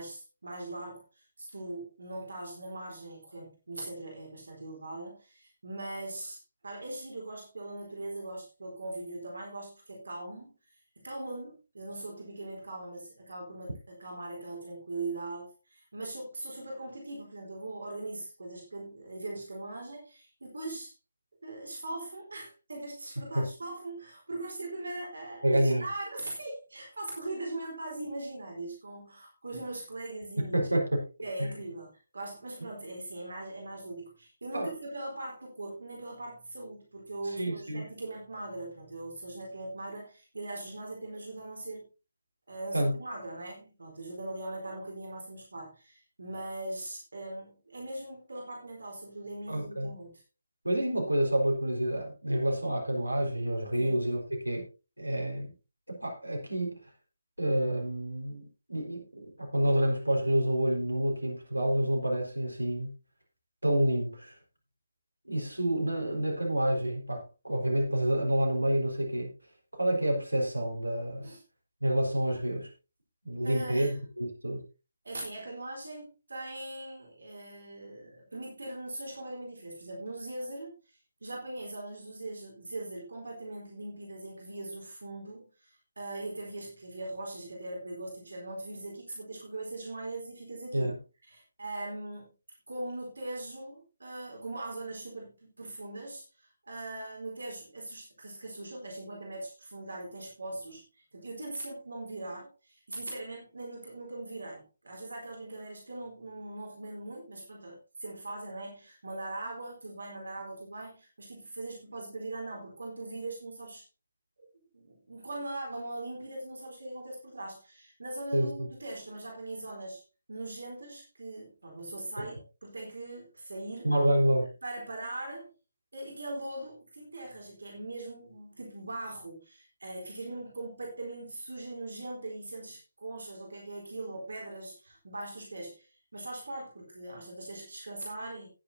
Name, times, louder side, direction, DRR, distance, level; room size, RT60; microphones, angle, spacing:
voice 1, 0.0-10.5 11.0-21.0 21.4-30.6 31.2-41.9 42.5-50.2 53.8-54.1 71.2-71.4 73.4-74.0 75.0-90.9 91.3-92.3 92.7-113.9 114.7-120.0 120.3-123.9 124.6-125.5 125.9-138.5, right 2 dB, 65° right, -1 dB, 3.8 m, -40 dB
voice 2, 25.4-25.8 30.5-31.0 31.4-31.5 34.5-34.7 37.2-37.8 42.7-43.0 49.5-49.9 50.6-54.2 54.4-54.6 55.0-55.5 55.9-56.8 57.4-62.9 63.6-64.3 65.2-69.3 69.7-71.3 71.8-72.7 73.2-74.6 90.7-90.9 118.3-118.7 122.2-122.3 123.8-124.5, right 1 dB, 85° right, 0 dB, 4.5 m, -28 dB
19.0 x 7.2 x 2.7 m, 0.31 s
figure-of-eight pair, 145°, 0 cm